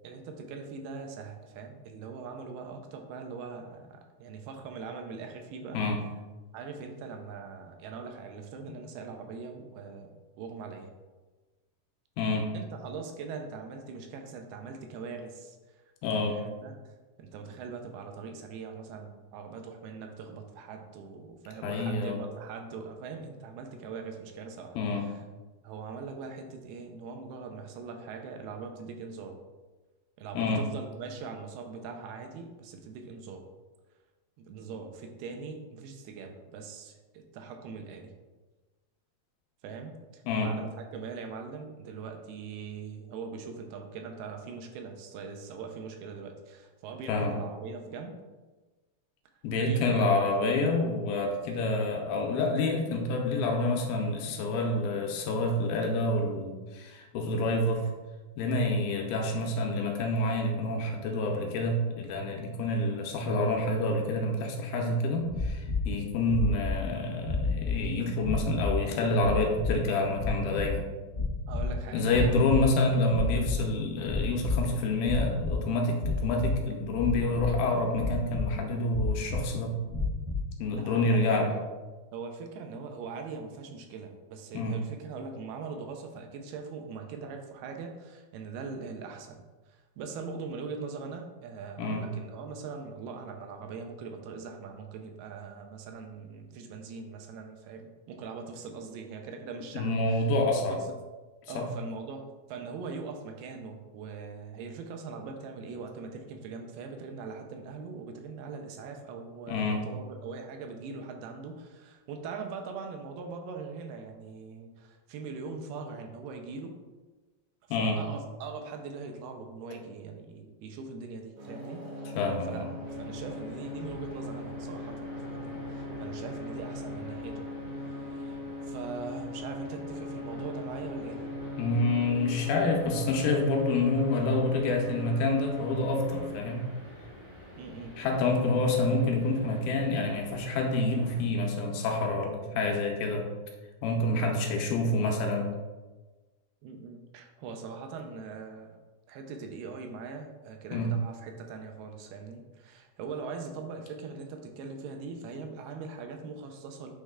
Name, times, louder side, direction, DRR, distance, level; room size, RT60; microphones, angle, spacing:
voice 1, 0.0-5.8 6.5-10.9 12.5-15.6 16.3-16.8 17.2-24.8 25.1-25.2 25.6-29.4 30.2-33.5 34.4-38.1 39.6-48.2 49.6-50.1 71.5-72.4 72.7-72.9 80.7-81.7 82.1-89.4 89.7-100.2 101.5-116.7 117.8-122.2 122.4-122.7 123.0-127.5 128.0-131.2 137.6-138.0 146.6-148.8 149.1-156.9, right 5 dB, 85° right, 4 dB, 2.7 m, -41 dB
voice 2, 12.2-12.5 16.0-16.4 21.6-22.2 24.8-25.1 30.4-30.6 40.3-40.5 47.1-47.3 49.4-57.9 58.4-70.9 71.9-79.8 80.6-81.5 84.5-84.8 91.8-92.1 99.7-100.8 101.6-101.7 109.5-109.8 117.7-118.0 122.2-122.5 131.6-136.7 138.0-143.3 143.8-145.5 150.7-151.0, left 2 dB, 80° left, 2 dB, 2.5 m, -28 dB
sound 1, 65.3-65.9 66.2-66.9 67.2-67.8 68.2-68.8 69.2-69.7 70.1-70.8 71.1-71.7 72.0-72.7 73.0-73.6 74.0-74.6 75.0-75.6 76.0-76.5 77.0-77.6 77.9-78.5 78.9-79.4 79.9-80.4, left 3 dB, 45° left, 0.9 m, -31 dB
sound 2, 121.4-136.3, left 1 dB, 70° right, 2.0 m, -39 dB
sound 3, 122.8-141.2, equal, 45° right, 0.8 m, -46 dB
8.5 x 3.2 x 3.7 m, 1.2 s
omnidirectional pair, 4.4 m